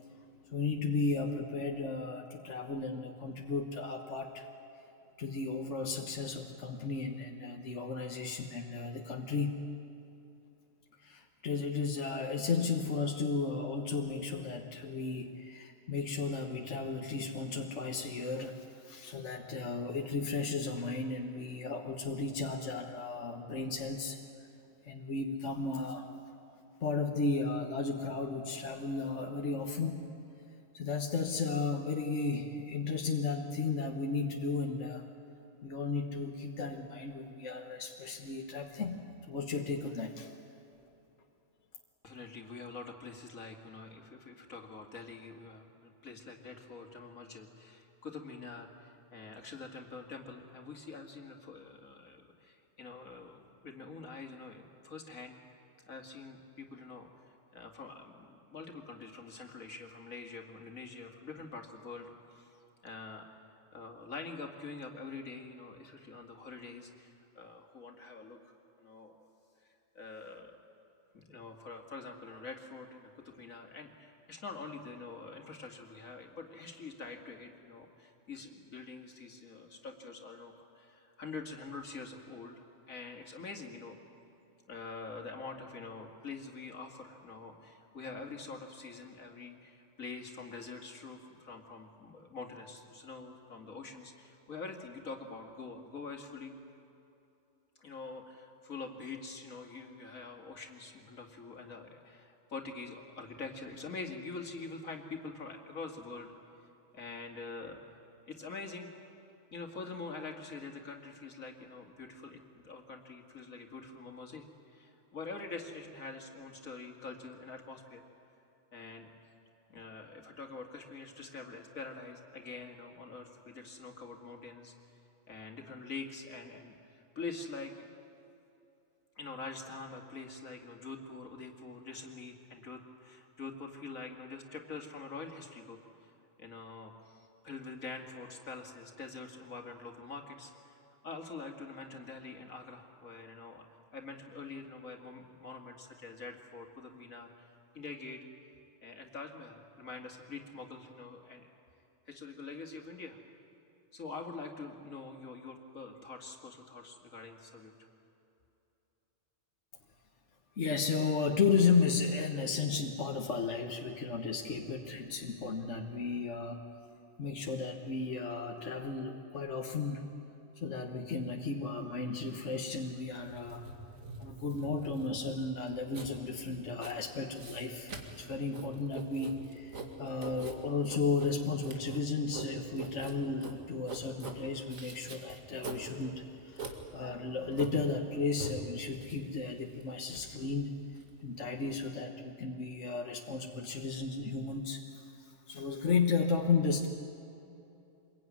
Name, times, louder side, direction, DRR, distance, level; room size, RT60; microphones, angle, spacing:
voice 1, 0.5-4.5 5.2-9.6 11.0-24.2 24.8-26.1 26.8-30.0 30.7-35.0 35.6-40.4 160.6-166.6 167.2-170.0 170.6-173.7 174.2-190.7 191.2-196.9, left 4 dB, 60° left, 2 dB, 1.7 m, -34 dB
voice 2, 42.0-55.4 55.9-63.2 63.7-68.4 68.8-69.3 69.6-70.6 71.1-84.0 84.7-96.5 97.8-106.3 106.9-107.8 108.3-108.9 109.5-118.0 118.7-119.1 119.7-124.7 125.3-127.9 129.2-136.1 136.4-143.7 143.9-147.5 147.7-148.3 148.8-151.5 152.1-153.2 153.9-157.7, left 4 dB, 80° left, 2 dB, 2.7 m, -45 dB
Writing, 172.6-191.7, right 3 dB, 75° right, 2.6 m, -45 dB
26.5 x 22.0 x 9.6 m, 2.8 s
omnidirectional pair, 1.4 m